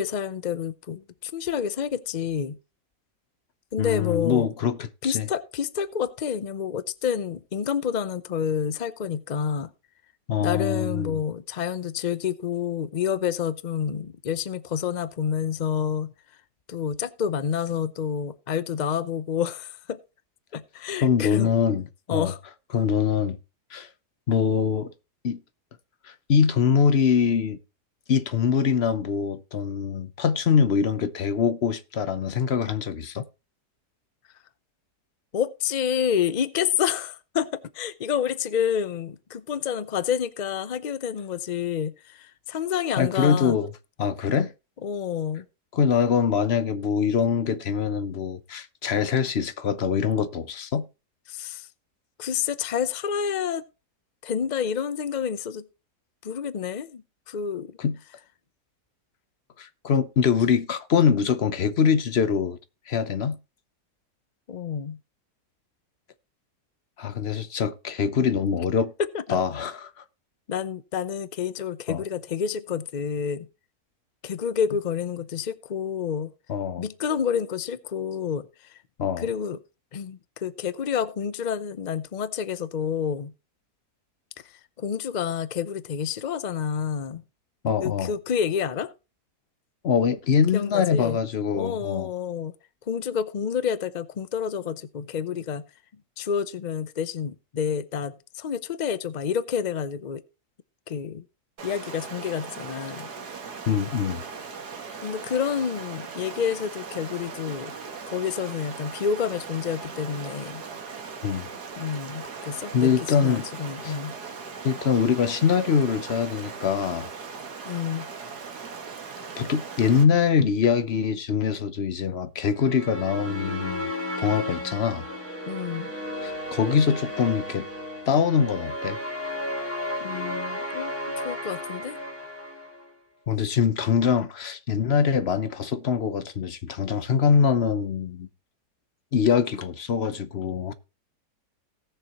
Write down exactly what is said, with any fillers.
삶대로 뭐 충실하게 살겠지. 근데 음, 뭐 뭐 그렇겠지. 비슷할 비슷할 것 같아. 그냥 뭐 어쨌든 인간보다는 덜 살 거니까 나름 어, 뭐 자연도 즐기고 위협에서 좀 열심히 벗어나 보면서 또 짝도 만나서 또 알도 낳아보고 그럼 그럼 너는, 어 어, 그럼 너는 뭐, 이, 이 동물이, 이 동물이나 뭐 어떤 파충류 뭐 이런 게 되고 싶다라는 생각을 한 적 있어? 없지 있겠어. 이거 우리 지금 극본짜는 과제니까 하게 되는 거지. 상상이 안 아니, 가. 그래도, 아, 그래? 어. 그, 나 이건 만약에 뭐 이런 게 되면은 뭐 잘 살 수 있을 것 같다 뭐 이런 것도 없었어? 글쎄, 잘 살아야 된다, 이런 생각은 있어도 모르겠네. 그, 그, 그럼, 근데 우리 각본은 무조건 개구리 주제로 해야 되나? 어. 아, 근데 진짜 개구리 너무 어렵다. 난, 나는 개인적으로 어, 개구리가 되게 싫거든. 개굴개굴 거리는 것도 싫고, 어, 미끄덩거리는 것도 싫고, 어, 그리고 그 개구리와 공주라는 난 동화책에서도 공주가 개구리 되게 싫어하잖아. 어, 그, 그, 어. 그 얘기 알아? 어, 예- 옛날에 기억나지? 어, 봐가지고, 어, 어, 어. 공주가 공놀이 하다가 공 떨어져가지고 개구리가 주워주면 그 대신 내, 나 성에 초대해줘. 막 이렇게 돼가지고 그 이야기가 전개가 되잖아. 음, 음. 근데 그런 얘기에서도 개구리도 거기서는 약간 비호감의 존재였기 때문에, 음. 음, 그렇게 썩 근데 내키지는 일단, 않지만, 음, 일단 우리가 시나리오를 짜야 되니까, 음, 보통 옛날 이야기 중에서도 이제 막 개구리가 나오는 동화가 있잖아. 음, 거기서 조금 이렇게 따오는 건 어때? 음, 어, 좋을 것 같은데? 근데 지금 당장 옛날에 많이 봤었던 것 같은데 지금 당장 생각나는 이야기가 없어가지고,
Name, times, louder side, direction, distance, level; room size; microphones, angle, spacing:
voice 1, 0.0-2.6 3.7-4.5 5.0-9.7 10.4-16.1 16.7-20.0 20.5-21.5 22.1-22.4 35.3-43.6 44.8-45.4 51.3-51.7 52.2-53.6 54.2-55.6 56.2-57.8 64.5-65.0 69.0-69.4 70.5-73.5 74.2-76.3 76.8-78.8 79.2-79.6 79.9-83.3 84.4-87.2 87.8-88.9 90.5-91.2 91.5-92.5 92.9-95.6 96.2-100.2 100.9-101.2 101.6-103.1 105.0-107.7 108.1-110.6 111.8-114.1 117.7-118.1 125.5-125.9 130.0-132.0, left 7 dB, 80° left, 0.4 m, -29 dB
voice 2, 3.8-5.3 10.3-11.2 21.0-22.3 22.7-23.4 23.7-23.9 24.3-24.9 25.2-25.4 26.1-27.6 28.1-33.3 43.0-43.7 44.0-44.5 45.7-50.9 57.8-58.0 59.6-62.6 62.9-63.4 67.0-68.9 69.3-70.0 71.9-72.0 76.5-76.9 79.0-79.2 87.6-88.1 89.8-92.1 103.7-104.2 111.2-111.5 112.7-113.5 113.8-114.0 114.6-117.1 119.4-123.9 124.2-125.1 126.2-127.7 128.1-129.0 133.3-138.3 139.1-140.7, left 7 dB, 50° left, 0.9 m, -23 dB
Stream, 101.6-120.0, right 5 dB, 75° right, 2.2 m, -39 dB
sound 1, 122.5-132.9, left 1 dB, 10° left, 4.9 m, -33 dB
18.0 x 6.8 x 3.0 m
omnidirectional pair, 1.7 m